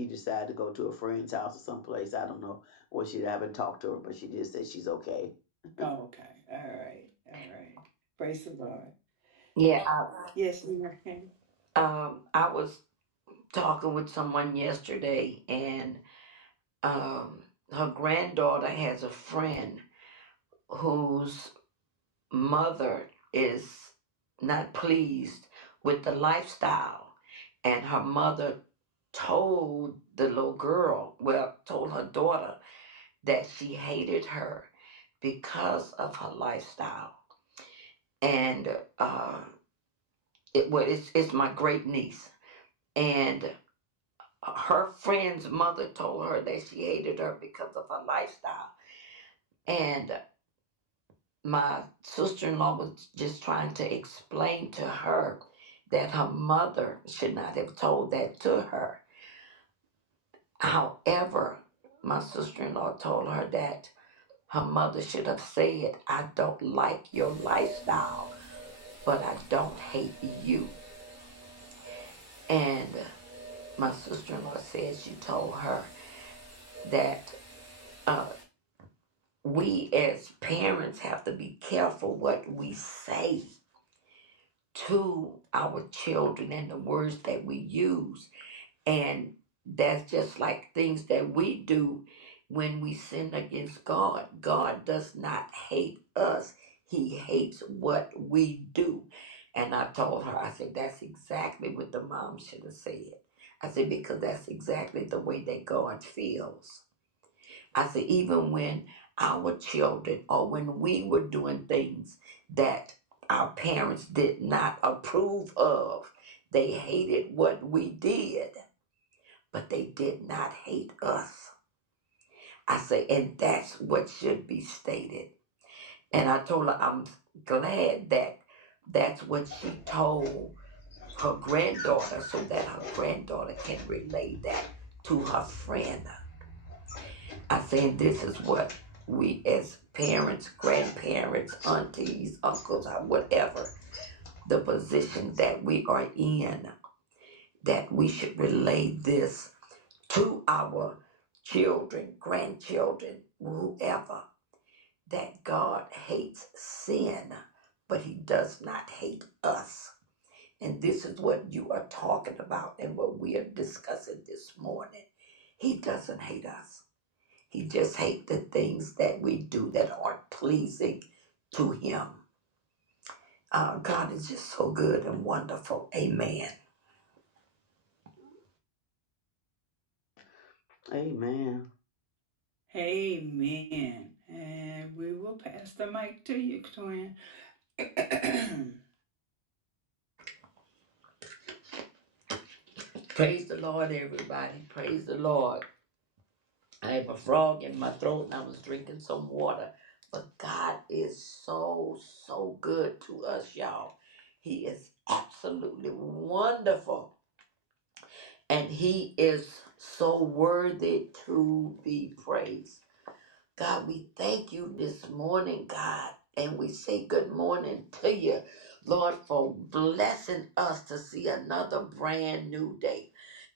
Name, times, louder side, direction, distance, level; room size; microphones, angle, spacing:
voice 1, 0.0-5.3 5.8-5.9 180.3-180.5 180.9-181.7, left 6 dB, 75° left, 0.8 m, -35 dB
voice 2, 6.5-7.8 8.2-8.9 9.3-9.5 10.4-11.3 182.7-187.5 187.8-188.8, right 6 dB, 75° right, 0.8 m, -35 dB
voice 3, 9.6-10.3 11.7-12.8 13.5-16.5 16.8-17.4 17.7-20.3 20.7-21.5 22.3-23.0 23.3-23.9 24.4-28.5 29.1-37.1 37.6-37.9 38.2-39.5 40.5-42.6 43.0-43.6 44.4-49.3 49.7-50.2 51.4-59.5 60.6-61.6 62.0-63.8 64.5-68.6 69.1-70.7 71.8-72.1 72.5-73.2 73.8-76.4 76.8-77.4 78.1-78.3 79.4-83.5 84.7-89.3 89.7-96.5 96.9-103.1 103.4-106.8 107.4-112.8 113.3-118.6 119.5-121.5 122.4-125.2 125.7-127.1 127.5-128.6 128.9-130.5 131.2-134.6 135.0-136.2 137.0-138.7 139.1-143.7 143.9-144.2 144.4-146.7 147.2-149.5 150.1-150.9 151.5-154.2 155.1-157.4 157.9-159.2 159.4-159.9 160.4-165.0 165.6-166.6 167.5-171.0 171.5-172.2 173.5-176.5 178.2-178.4 191.3-191.8 192.3-192.4 193.1-195.6 196.8-199.7 200.1-203.9 204.4-204.8 205.1-207.1 208.1-212.8 213.6-216.1 216.4-223.5, right 5 dB, 55° right, 0.5 m, -30 dB
sound 1, 67.1-78.4, right 3 dB, 20° right, 0.7 m, -46 dB
sound 2, 129.4-139.6 140.0-142.2 142.5-145.5, left 2 dB, 45° left, 0.7 m, -43 dB
2.2 x 2.1 x 3.2 m
omnidirectional pair, 1.1 m